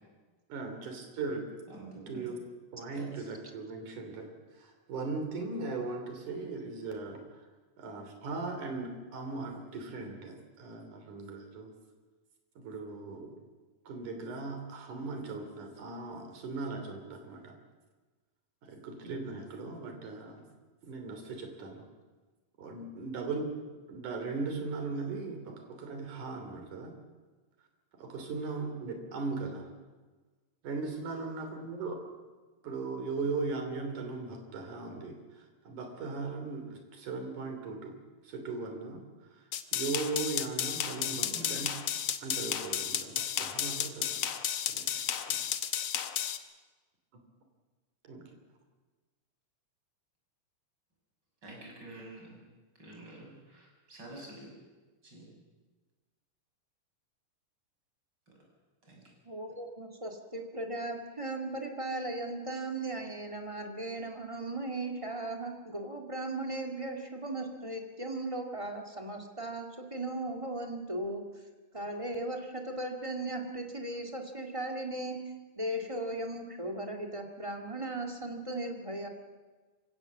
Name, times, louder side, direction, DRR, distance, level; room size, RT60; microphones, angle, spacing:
voice 1, 0.5-1.4 2.1-2.4 2.7-4.3 4.6-7.2 7.8-11.7 12.6-13.4 13.9-17.5 18.6-20.4 20.8-21.9 22.6-23.5 23.9-26.9 27.9-29.7 30.6-32.0 32.6-37.9 38.2-39.0 39.7-41.7 42.2-44.3 44.6-44.9 45.3-45.4 48.0-48.3, right 3 dB, 70° right, 5 dB, 4.5 m, -38 dB
voice 2, 1.7-2.3 2.9-3.3 41.2-41.7 51.4-52.4 52.8-54.5 55.0-55.3 58.3-58.4 58.9-59.0, right 2 dB, 30° right, -1 dB, 7.2 m, -48 dB
sound 1, 39.5-46.4, left 10 dB, 65° left, 1.4 m, -33 dB
voice 3, 59.2-71.4 71.7-79.1, right 2 dB, 15° right, 3 dB, 1.4 m, -37 dB
26.0 x 16.5 x 7.3 m, 1.3 s
omnidirectional pair, 3.6 m